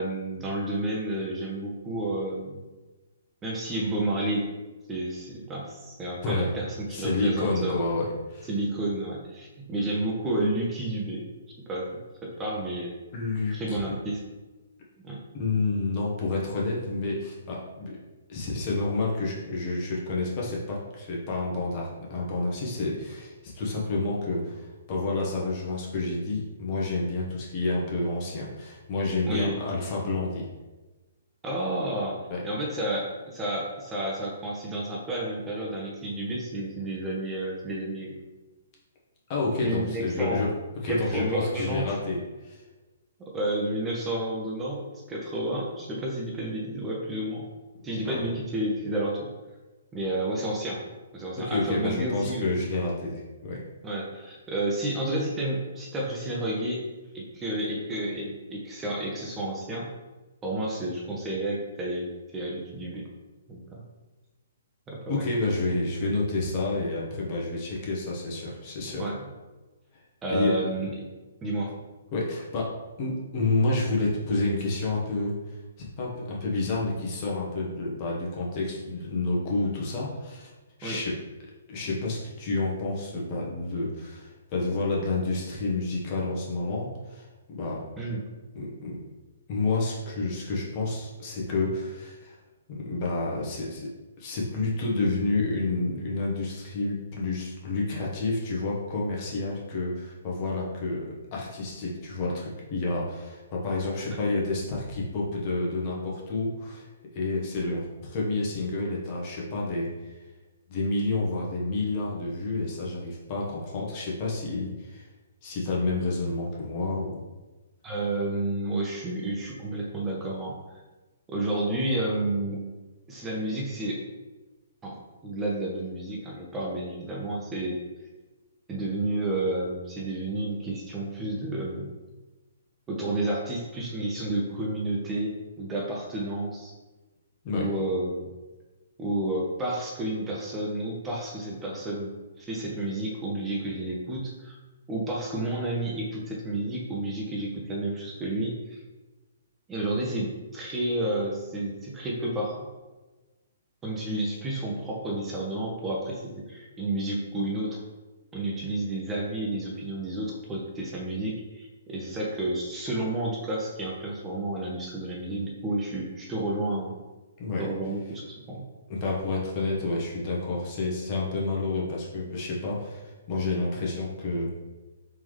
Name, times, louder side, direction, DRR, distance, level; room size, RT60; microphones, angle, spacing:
voice 1, 0.0-2.6 3.4-4.5 4.9-7.8 8.5-11.2 11.7-12.9 13.5-14.2 15.0-15.2 29.3-29.6 31.4-32.2 32.4-38.1 39.6-40.4 40.9-42.0 43.3-47.5 47.8-49.3 49.9-50.8 51.1-52.5 53.8-56.9 57.1-59.9 60.4-63.1 63.5-63.8 64.9-65.3 69.0-69.2 70.2-71.1 71.4-71.7 80.8-81.0 88.0-88.2 104.1-104.2 117.8-120.6 121.3-122.6 123.1-124.0 124.8-127.8 128.7-131.9 132.9-136.7 137.5-138.3 139.0-142.1 142.4-144.6 144.9-148.8 149.7-152.7 153.8-157.8 158.3-166.9 167.6-168.6, right 1 dB, 15° right, -3 dB, 0.7 m, -31 dB
voice 2, 6.9-8.5 13.1-14.0 15.3-17.9 18.3-30.5 32.3-32.4 39.3-40.5 40.8-42.2 42.4-42.6 47.9-48.2 51.4-53.6 65.1-69.0 70.3-70.5 72.1-72.7 73.0-80.5 80.8-81.1 81.7-87.8 88.5-89.0 89.5-92.4 92.7-93.9 94.2-106.9 107.1-110.1 110.7-115.0 115.4-117.2 137.4-137.7 167.4-167.7 168.9-174.5, left 2 dB, 35° left, -3 dB, 1.0 m, -29 dB
3.5 x 3.0 x 3.4 m, 1.2 s
figure-of-eight pair, 125°, 0 cm